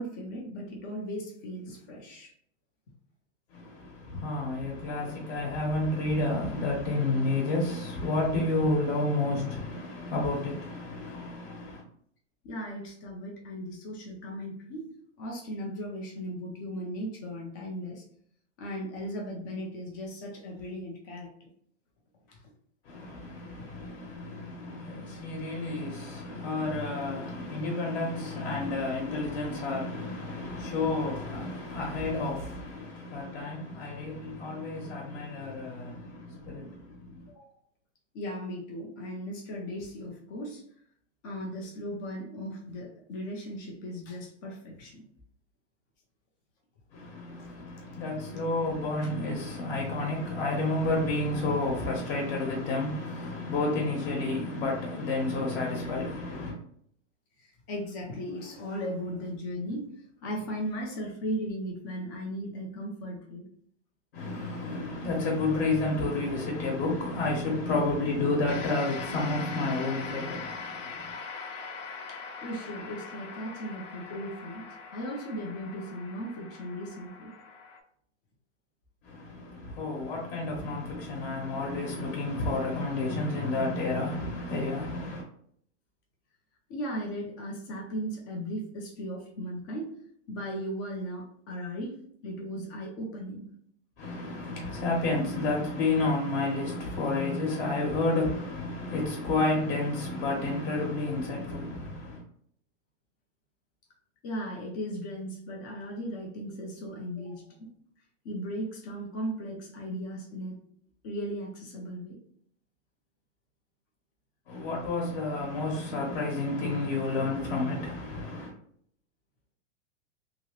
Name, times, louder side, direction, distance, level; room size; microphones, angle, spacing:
voice 1, 0.0-2.3 12.4-14.9 15.2-18.0 18.6-21.5 22.3-22.4 23.6-23.7 37.3-37.5 38.1-40.6 41.2-45.0 46.9-47.0 47.4-47.5 57.4-59.9 60.2-63.5 72.1-74.7 74.9-77.3 86.7-90.0 90.3-92.0 92.2-93.5 104.2-107.6 108.2-110.6 111.0-112.2, equal, 20° left, 0.3 m, -37 dB
voice 2, 3.5-11.8 22.8-37.3 46.9-56.5 64.1-71.1 79.0-85.2 94.0-102.2 114.5-118.5, left 2 dB, 55° left, 0.9 m, -30 dB
somehighnoise wash, 68.5-77.8, left 5 dB, 85° left, 0.7 m, -42 dB
2.9 x 2.7 x 2.9 m
hypercardioid pair, 145°, 36 cm